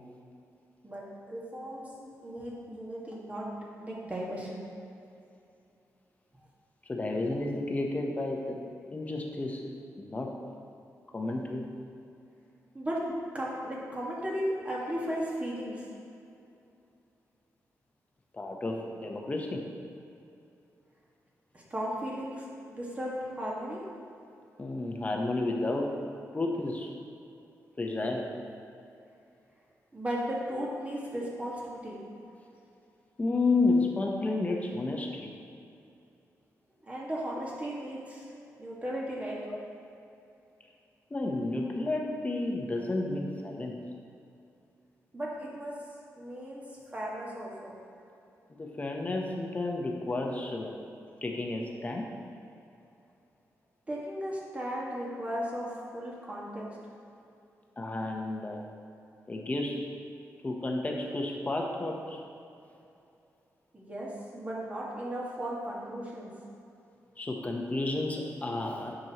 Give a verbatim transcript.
but reforms need unity, not like diversion. So division is created by the injustice, not commentary. But com- like commentary amplifies feelings. Part of democracy. Strong feelings disrupt harmony. Hmm, harmony without truth is fragile. But the truth needs responsibility. Hmm, responsibility needs honesty. And the honesty needs neutrality, right? Now, neutrality doesn't mean silence. But it must means fairness also. The fairness sometimes requires uh, taking a stand. Taking a stand requires a full context. And uh, it gives to context to spark thoughts. Yes, but not enough for conclusions. So conclusions are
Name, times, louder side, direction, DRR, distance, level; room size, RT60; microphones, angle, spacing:
voice 1, 0.8-1.9 2.2-4.6 12.7-13.0 13.3-15.8 21.5-23.8 29.9-32.0 36.9-38.3 38.6-39.4 45.1-45.8 46.1-46.6 46.9-47.7 53.9-56.7 63.7-66.3, equal, 25° right, -4 dB, 1.7 m, -36 dB
voice 2, 6.8-8.6 8.9-9.6 10.0-10.3 11.1-11.6 18.3-19.6 24.6-26.0 26.3-26.9 27.8-28.3 33.2-35.3 39.5-39.6 41.1-43.8 48.6-50.8 51.2-52.1 57.8-58.6 59.3-59.9 60.4-62.2 67.2-69.0, left 2 dB, 25° left, 1 dB, 0.9 m, -31 dB
9.3 x 6.2 x 3.0 m, 2.7 s
wide cardioid pair, 110°, 6 cm